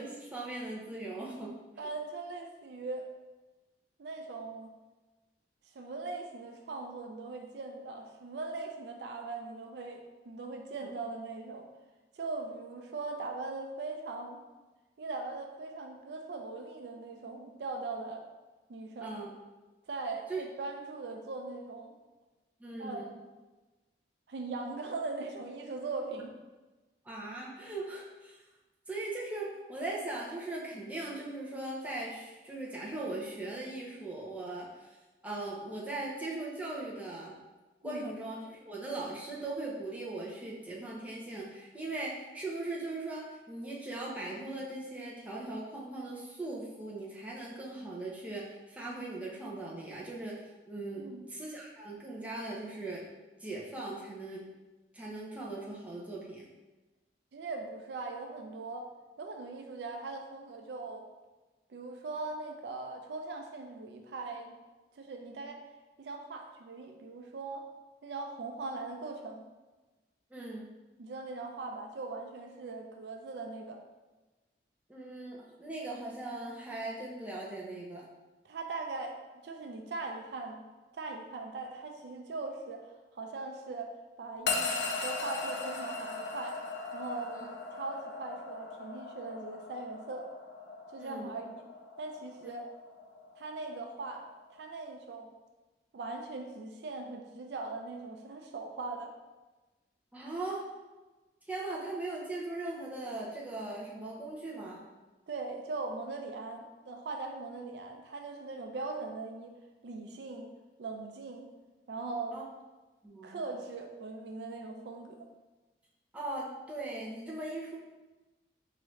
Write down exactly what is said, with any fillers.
上面的自由。呃，就类似于那种什么类型的创作你都会见到，什么类型的打扮你都会你都会见到的那种。就比如说打扮的非常，你打扮的非常哥特萝莉的那种调调的女生，嗯、在最专注的做那种，嗯。嗯很阳刚的那种艺术作品啊，所以就是我在想，就是肯定就是说在，就是假设我学的艺术，我呃我在接受教育的过程中，就是我的老师都会鼓励我去解放天性，因为是不是就是说你只要摆脱了这些条条框框的束缚，你才能更好的去发挥你的创造力啊，就是嗯思想上更加的就是解放，才能才能创作出好的作品。其实也不是啊，有很多有很多艺术家，他的风格就，比如说那个抽象现实主义派，就是你大概一张画，举个例，比如说那张红黄蓝的构成，嗯你知道那张画吧？就完全是格子的那个，嗯，那个好像还真不了解那个。它大概就是你乍一看，乍一看，但它其实就是好像是把一个画布分成很多块，然后你挑几块出来填进去了几个三原色，就这样而已。但其实它那个画，它那种完全直线和直角的那种是他手画的。啊，天呐，他没有借助任何的这个什么工具吗？对，就蒙德里安的画家是蒙德里安，他就是那种标准的以理性、冷静，然后克制闻名的那种风格。哦，对你这么一说，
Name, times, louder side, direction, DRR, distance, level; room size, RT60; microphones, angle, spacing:
voice 1, 0.0-1.9 19.0-19.3 20.3-20.4 22.6-23.1 27.0-28.4 28.9-34.7 35.2-37.4 37.8-53.0 53.4-54.4 54.9-56.5 70.3-70.7 74.9-78.0 87.3-87.5 91.0-91.3 92.4-92.5 100.1-100.6 101.5-104.8 112.3-112.4 113.0-113.4 116.1-117.8, right 2 dB, 10° right, -5 dB, 0.6 m, -39 dB
voice 2, 1.8-3.1 4.0-4.7 5.7-11.7 12.1-14.4 15.0-18.2 18.7-19.1 19.9-21.9 22.8-23.2 24.3-26.3 37.8-38.1 51.0-51.2 57.3-58.9 59.2-61.0 61.7-64.5 65.0-65.6 66.0-67.7 68.0-69.4 71.0-73.8 78.4-79.2 79.4-80.7 80.9-82.9 83.1-86.6 86.9-87.5 87.7-90.3 90.9-91.6 92.0-92.7 93.4-95.3 95.9-99.1 105.3-109.5 109.8-110.5 110.8-111.5 111.9-112.5 113.2-115.3, right 3 dB, 70° right, 3 dB, 0.4 m, -40 dB
sound 1, 84.5-94.8, left 3 dB, 75° left, 0.5 m, -39 dB
4.7 x 2.6 x 3.1 m, 1.2 s
head